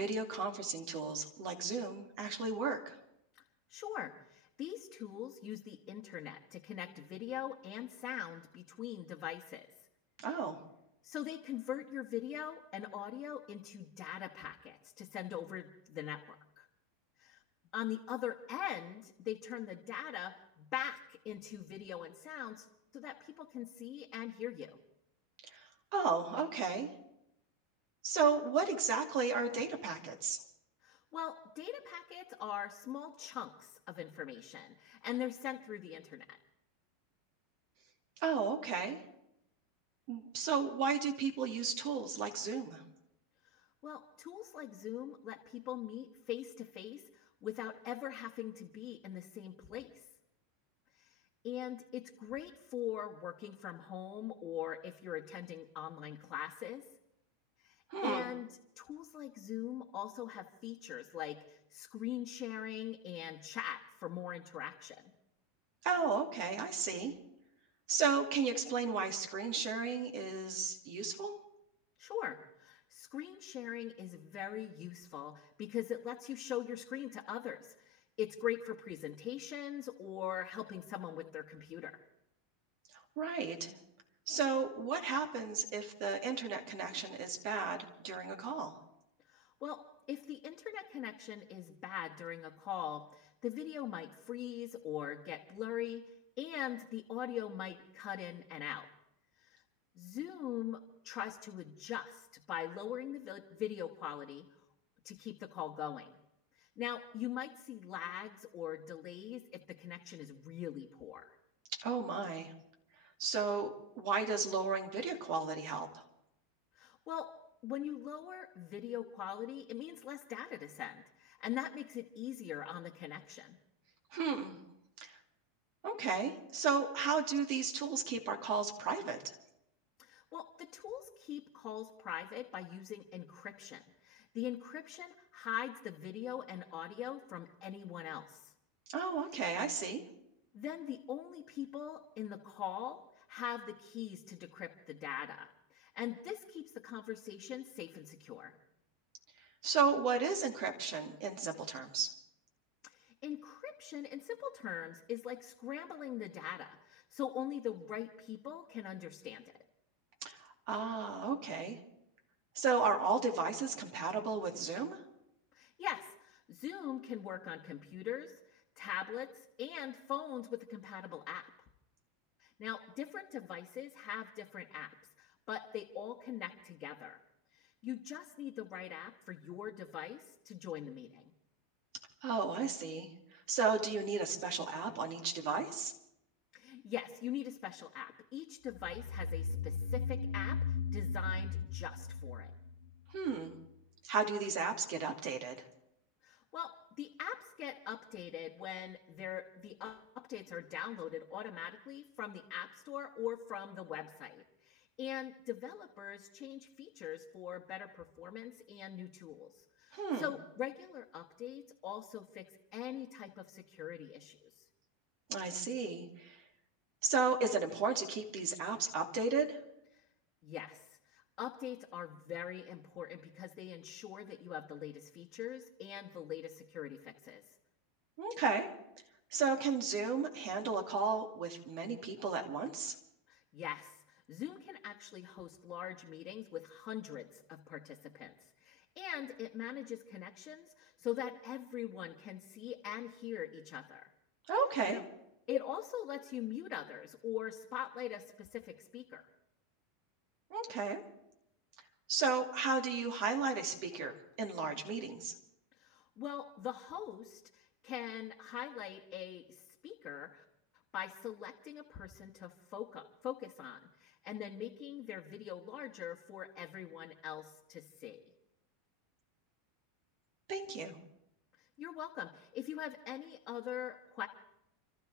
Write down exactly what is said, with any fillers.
Video conferencing tools like Zoom actually work? Sure. These tools use the internet to connect video and sound between devices. Oh, So they convert your video and audio into data packets to send over the network. On the other end, they turn the data back into video and sounds so that people can see and hear you. oh, okay. So, what exactly are data packets? Well, data packets are small chunks of information and they're sent through the internet. Oh, okay. So, why do people use tools like Zoom? Well, tools like Zoom let people meet face to face without ever having to be in the same place. And it's great for working from home or if you're attending online classes. Hmm. And tools like Zoom also have features like screen sharing and chat for more interaction. Oh, okay, I see. So, can you explain why screen sharing is useful? Sure, screen sharing is very useful because it lets you show your screen to others. It's great for presentations or helping someone with their computer. Right. So, what happens if the internet connection is bad during a call? Well, if the internet connection is bad during a call, the video might freeze or get blurry, and the audio might cut in and out. Zoom tries to adjust by lowering the vi- video quality to keep the call going. Now, you might see lags or delays if the connection is really poor. Oh my. So, why does lowering video quality help? Well, when you lower video quality, it means less data to send, and that makes it easier on the connection. Hmm. Okay. So, how do these tools keep our calls private? Well, the tools keep calls private by using encryption. The encryption hides the video and audio from anyone else. Oh, okay, I see. Then the only people in the call have the keys to decrypt the data. And this keeps the conversation safe and secure. So, what is encryption in simple terms? Encryption, in simple terms, is like scrambling the data so only the right people can understand it. Ah, okay. So, are all devices compatible with Zoom? Yes, Zoom can work on computers, tablets, and phones with a compatible app. Now, different devices have different apps, but they all connect together. You just need the right app for your device to join the meeting. Oh, I see. So, do you need a special app on each device? Yes, you need a special app. Each device has a specific app designed just for it. Hmm. How do these apps get updated? Well, the apps get updated when they're, the up- updates are downloaded automatically from the App Store or from the website. And developers change features for better performance and new tools. Hmm. So regular updates also fix any type of security issues. I see. So, is it important to keep these apps updated? Yes, updates are very important because they ensure that you have the latest features and the latest security fixes. Okay. So, can Zoom handle a call with many people at once? Yes, Zoom can actually host large meetings with hundreds of participants. And it manages connections so that everyone can see and hear each other. Okay. It also lets you mute others or spotlight a specific speaker. Okay. So, how do you highlight a speaker in large meetings? Well, the host can highlight a speaker by selecting a person to focus focus on and then making their video larger for everyone else to see. Thank you. You're welcome. If you have any other questions,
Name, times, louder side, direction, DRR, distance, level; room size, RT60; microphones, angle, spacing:
voice 1, 0.0-3.0 10.2-10.6 25.5-26.9 28.0-30.4 38.2-39.0 40.1-42.8 57.9-58.3 65.8-67.1 67.9-71.3 83.2-83.8 84.3-88.8 111.8-112.5 113.2-115.9 124.1-124.6 125.0-125.2 125.8-129.3 138.9-140.0 149.6-152.1 160.2-161.8 162.5-165.0 182.2-183.1 183.5-185.9 193.1-193.5 194.0-195.6 209.9-210.3 215.3-216.4 217.0-219.6 228.2-228.7 229.3-232.9 244.5-245.0 250.5-251.0 252.1-255.3 270.5-271.0, right 5 dB, 60° right, 4 dB, 2.5 m, -34 dB
voice 2, 3.7-9.7 11.0-16.7 17.2-17.4 17.7-22.7 22.9-24.8 30.8-36.4 43.5-50.0 50.9-56.9 57.6-58.5 58.8-65.1 72.0-82.0 89.3-98.9 99.4-99.6 99.9-104.5 105.0-106.1 106.6-111.4 116.7-117.3 117.6-123.6 130.0-138.5 140.5-148.5 152.8-159.5 165.5-171.5 172.4-177.2 177.5-181.2 186.5-192.5 196.2-214.6 219.9-220.0 220.4-227.4 233.3-238.3 238.6-244.1 244.8-245.0 245.5-249.2 255.8-260.4 260.9-268.2 271.8-274.3, left 12 dB, 45° left, -2 dB, 1.4 m, -43 dB
sound 1, 188.8-193.3, left 6 dB, 65° left, 1.2 m, -37 dB
29.5 x 13.0 x 3.5 m, 0.79 s
hypercardioid pair, 110°, 0 cm